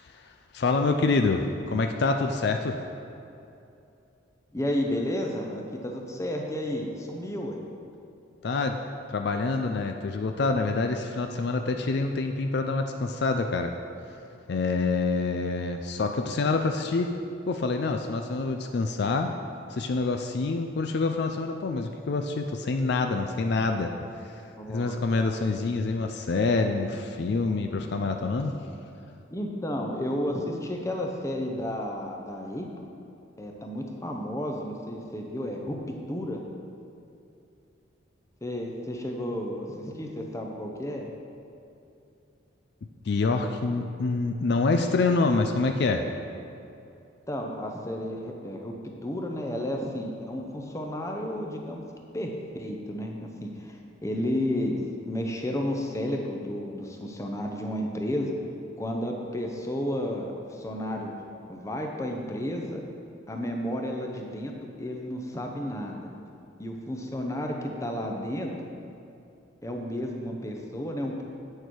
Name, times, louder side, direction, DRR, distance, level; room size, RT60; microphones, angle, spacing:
voice 1, 0.5-2.8 8.4-8.8 9.1-13.7 14.5-17.1 17.4-19.3 19.7-24.4 24.7-28.5 43.1-46.0, left 3 dB, 55° left, 5 dB, 0.4 m, -26 dB
voice 2, 4.5-7.6 24.6-24.9 29.3-32.9 33.4-35.8 36.1-36.4 38.4-41.0 47.3-48.7 49.0-51.8 52.1-54.8 55.0-58.3 58.8-61.1 61.5-62.8 63.3-64.5 64.8-66.1 66.6-67.6 67.8-68.5 69.6-71.2, left 1 dB, 15° left, 1 dB, 0.7 m, -32 dB
8.5 x 6.5 x 4.6 m, 2.7 s
head